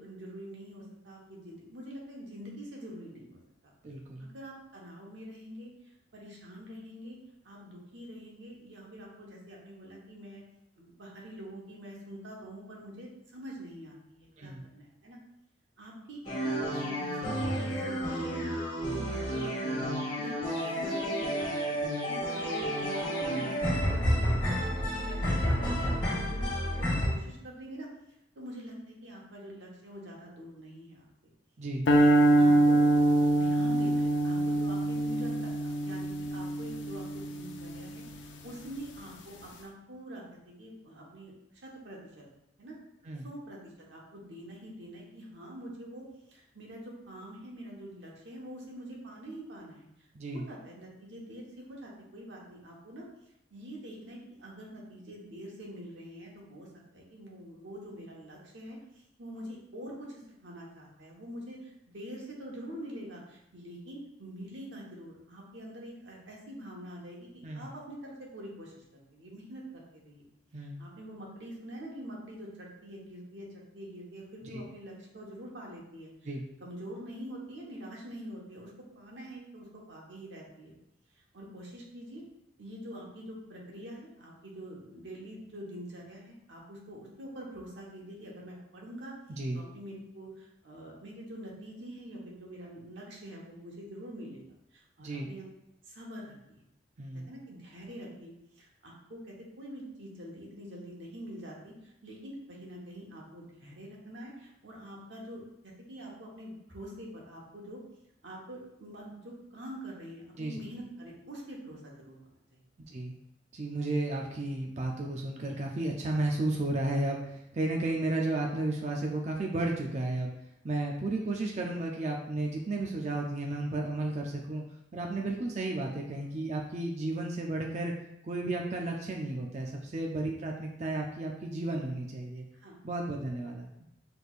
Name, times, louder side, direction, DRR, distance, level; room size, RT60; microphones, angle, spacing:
voice 1, 0.0-3.7 4.3-7.2 7.4-10.4 10.8-15.2 15.8-21.8 22.1-26.4 26.8-27.9 28.3-31.1 32.4-32.8 33.3-42.2 42.6-42.8 43.2-49.9 50.3-53.1 53.5-70.3 70.6-76.3 76.6-80.7 81.3-82.2 82.6-89.1 89.5-95.5 95.8-96.6 97.3-107.8 108.2-112.2 112.5-112.6 132.5-132.8, equal, 85° right, -2 dB, 1.2 m, -45 dB
voice 2, 3.8-4.3 14.4-14.6 31.6-31.9 43.0-43.3 50.1-50.4 67.4-67.7 70.5-70.8 74.5-74.7 76.3-76.4 89.3-89.6 95.0-95.3 97.0-97.3 110.4-110.6 112.9-113.1 113.5-120.3 120.6-124.6 124.9-127.9 128.2-132.5 132.8-133.7, right 2 dB, 40° right, 0 dB, 0.4 m, -33 dB
sound 1, 16.2-27.1, equal, 30° left, 1.6 m, -30 dB
sound 2, 31.9-38.2, right 1 dB, 80° left, 0.5 m, -25 dB
6.1 x 3.4 x 2.4 m, 0.84 s
head